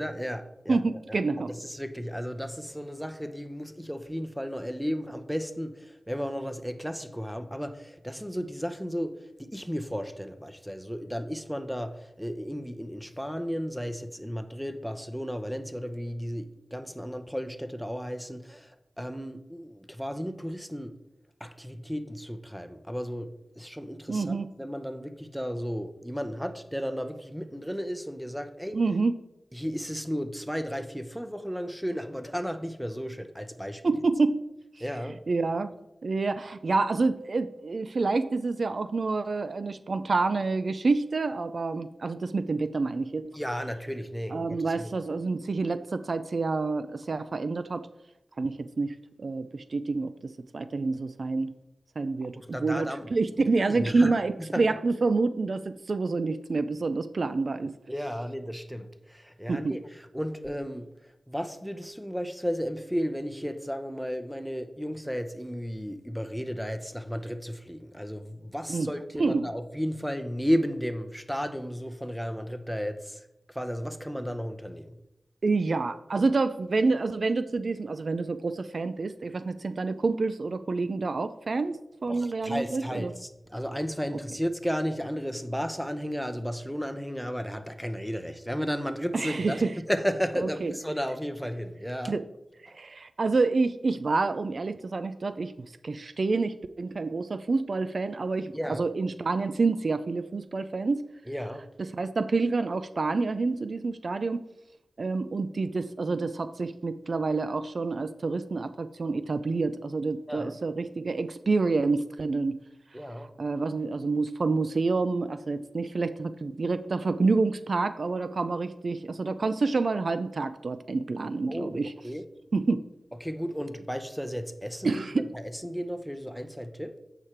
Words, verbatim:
Ja, ja, ja, genau. Das ist wirklich, also das ist so eine Sache, die muss ich auf jeden Fall noch erleben. Am besten, wenn wir auch noch das El Clasico haben. Aber das sind so die Sachen, so, die ich mir vorstelle beispielsweise. So, dann ist man da äh, irgendwie in, in Spanien, sei es jetzt in Madrid, Barcelona, Valencia oder wie diese ganzen anderen tollen Städte da auch heißen, ähm, quasi nur Touristenaktivitäten zu treiben. Aber so ist schon interessant, mhm. wenn man dann wirklich da so jemanden hat, der dann da wirklich mittendrin ist und dir sagt, ey, mhm. hier ist es nur zwei, drei, vier, fünf Wochen lang schön, aber danach nicht mehr so schön, als Beispiel jetzt. Ja. Ja, ja, ja, also äh, vielleicht ist es ja auch nur eine spontane Geschichte, aber also das mit dem Wetter meine ich jetzt. Ja, natürlich, nee. Ähm, weil es das also sich in letzter Zeit sehr, sehr verändert hat, kann ich jetzt nicht äh, bestätigen, ob das jetzt weiterhin so sein sein wird. Obwohl da, da, natürlich diverse Klimaexperten vermuten, dass jetzt sowieso nichts mehr besonders planbar ist. Ja, nee, das stimmt. Ja, nee. Und ähm, was würdest du mir beispielsweise empfehlen, wenn ich jetzt, sagen wir mal, meine Jungs da jetzt irgendwie überrede, da jetzt nach Madrid zu fliegen? Also was sollte man da auf jeden Fall neben dem Stadionbesuch von Real Madrid da jetzt quasi, also was kann man da noch unternehmen? Ja, also da, wenn, also wenn du zu diesem, also wenn du so großer Fan bist, ich weiß nicht, sind deine Kumpels oder Kollegen da auch Fans von Real Madrid? Teils, teils. Also ein, zwei interessiert es gar nicht, der andere ist ein Barca-Anhänger, also Barcelona-Anhänger, aber der hat da kein Rederecht. Wenn wir dann in Madrid sind, dann, okay. dann müssen wir da auf jeden Fall hin. Ja. Also ich, ich war, um ehrlich zu sein, nicht dort. Ich muss gestehen, ich bin kein großer Fußballfan, aber ich, ja. also in Spanien sind sehr viele Fußballfans. Ja. Das heißt, da pilgern auch Spanier hin zu diesem Stadion. Und die, das, also das hat sich mittlerweile auch schon als Touristenattraktion etabliert. Also da, ja. da ist eine richtige Experience drinnen. Ja. Äh, was nicht, also von Museum, also jetzt nicht vielleicht direkt der Vergnügungspark, aber da kann man richtig, also da kannst du schon mal einen halben Tag dort einplanen, oh, glaube ich. Okay. Okay, gut. Und beispielsweise jetzt Essen, essen gehen noch, vielleicht so ein, zwei Tipps?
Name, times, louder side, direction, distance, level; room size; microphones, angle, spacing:
voice 1, 0.0-0.8 1.1-1.2 1.5-21.0 21.4-28.8 29.5-33.8 34.8-35.2 43.3-44.9 52.3-53.1 53.7-54.8 57.9-75.0 82.1-92.2 92.7-92.8 98.5-98.9 101.3-101.7 110.3-110.5 112.9-113.3 121.5-122.3 123.2-127.0, equal, ahead, 0.8 m, -34 dB
voice 2, 0.7-1.5 24.1-24.5 28.7-29.1 33.8-34.4 35.3-35.7 36.0-43.2 44.3-47.8 48.4-50.1 50.5-51.5 52.0-57.7 59.5-59.7 68.7-68.9 69.2-69.4 75.4-83.1 89.1-89.7 90.6-90.7 92.1-92.3 92.6-95.5 95.8-101.1 101.8-104.4 105.0-112.6 113.4-121.9 122.5-122.8 124.8-125.2, right 3 dB, 65° right, 0.4 m, -28 dB
8.1 x 4.9 x 4.3 m
cardioid pair, 45°, 0 cm